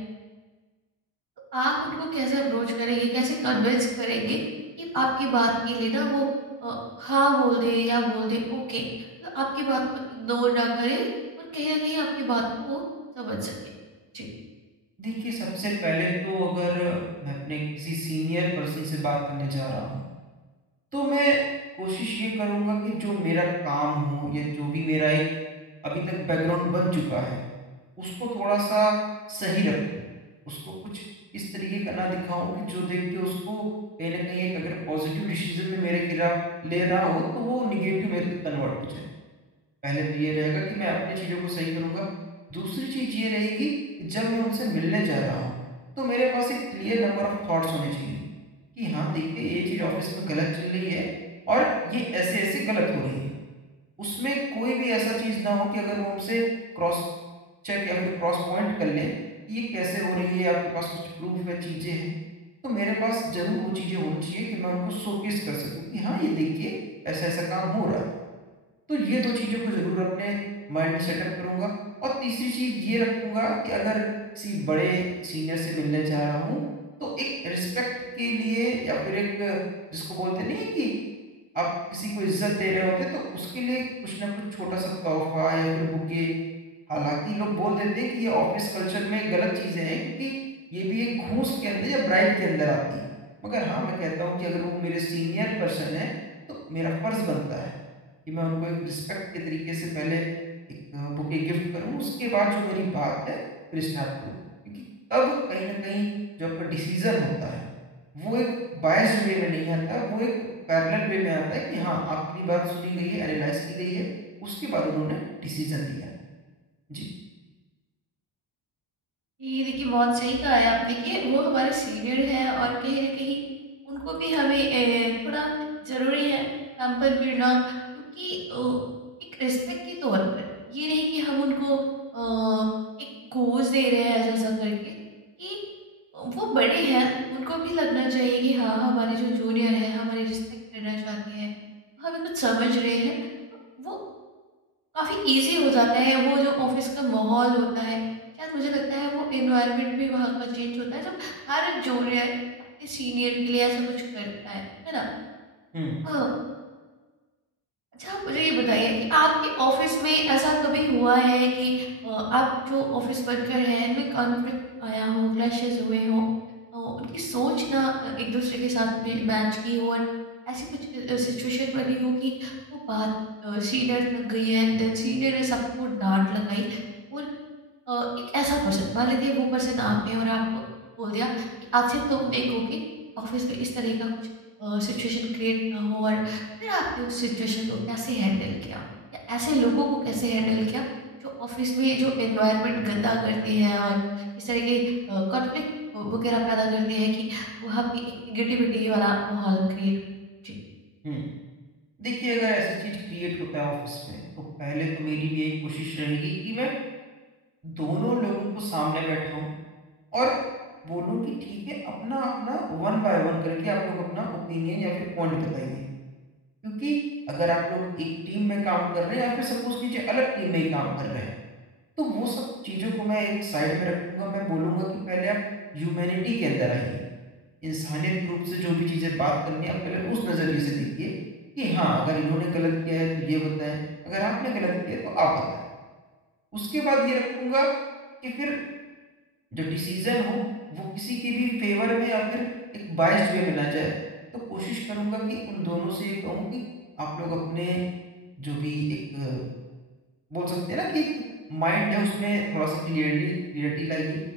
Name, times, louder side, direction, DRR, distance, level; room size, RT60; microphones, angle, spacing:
voice 1, 1.5-4.4 4.8-6.3 6.6-8.8 9.2-11.1 11.4-12.8 13.1-13.5 14.1-14.3 119.4-123.4 123.8-125.5 125.8-126.4 126.8-128.8 129.4-131.8 132.1-132.7 133.0-134.9 135.4-135.6 136.1-140.4 140.7-141.5 142.0-143.1 143.8-144.0 144.9-148.0 148.4-152.3 152.8-155.0 156.0-156.3 158.0-164.5 164.8-166.2 166.7-170.0 170.5-173.1 173.4-176.8 177.1-177.3 177.9-178.1 178.3-180.6 181.0-181.5 181.7-182.8 183.2-184.1 184.6-188.8 189.3-190.8 191.2-195.6 195.9-197.8 198.3-199.9 200.4-200.6, right 1 dB, 55° right, -2 dB, 2.7 m, -25 dB
voice 2, 15.0-20.0 20.9-21.4 21.8-25.2 25.8-27.4 28.0-29.0 29.3-30.0 30.5-30.7 31.3-33.7 34.0-39.0 39.8-42.1 42.5-43.7 44.0-45.6 46.0-48.2 48.8-51.1 51.5-53.3 54.0-56.5 56.8-57.0 57.6-59.1 59.5-60.9 61.2-62.1 62.6-66.7 67.0-68.1 68.9-70.4 70.7-71.7 72.0-74.0 74.4-76.6 77.0-77.9 78.2-79.6 79.9-80.9 81.5-84.3 84.6-86.3 86.9-90.3 90.7-93.0 93.4-96.1 96.7-97.7 98.3-100.3 100.9-103.4 103.7-104.3 104.7-104.8 105.1-106.1 106.4-107.6 108.1-110.3 110.7-114.1 114.4-116.1 116.9-117.1 155.7-156.0 201.0-201.2 202.0-206.7 207.6-209.5 210.1-210.4 210.8-215.8 216.6-217.0 217.3-221.3 222.0-225.4 225.7-227.0 227.6-231.1 231.6-233.8 234.0-235.4 236.5-237.7 238.2-238.6 239.5-240.4 240.7-242.4 242.9-243.9 244.3-246.6 247.0-247.8 248.4-249.4 250.3-251.1 251.5-254.2, right 1 dB, 20° right, -3 dB, 1.7 m, -27 dB
12.0 x 8.5 x 2.4 m, 1.3 s
cardioid pair, 125°, 44 cm